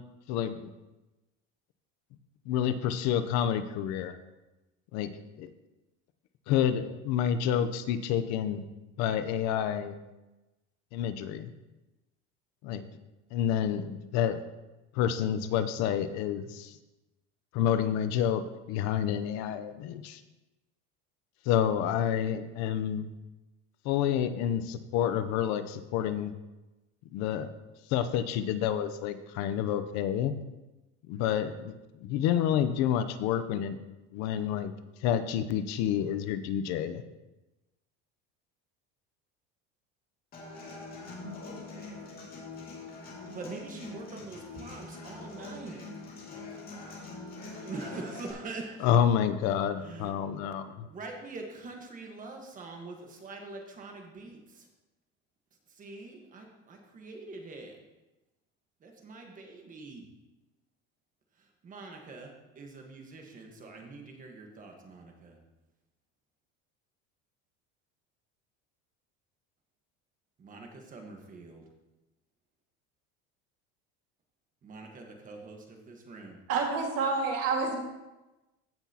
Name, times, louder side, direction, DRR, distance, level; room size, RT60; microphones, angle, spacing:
voice 1, 0.3-0.7 2.5-4.2 4.9-5.1 5.4-5.5 6.5-8.7 9.0-10.0 10.9-11.5 12.6-12.8 13.3-14.4 14.9-16.8 17.5-18.4 18.7-20.2 21.5-23.1 23.8-26.3 27.1-27.5 27.9-30.3 31.1-33.8 34.1-34.7 35.0-37.0 48.8-50.9, left 9 dB, 60° left, 11 dB, 0.8 m, -29 dB
Human voice / Acoustic guitar, 40.3-48.3, left 3 dB, 30° left, 2.4 m, -43 dB
voice 2, 43.3-45.8 47.6-48.9 49.8-50.1 50.6-54.7 55.7-57.8 58.8-60.0 61.4-65.4 70.4-71.7 74.6-76.4, right 3 dB, 25° right, 2 dB, 1.4 m, -44 dB
voice 3, 76.5-77.8, right 4 dB, 50° right, 1 dB, 2.0 m, -28 dB
15.5 x 6.0 x 2.9 m, 1.0 s
cardioid pair, 150°, 30 cm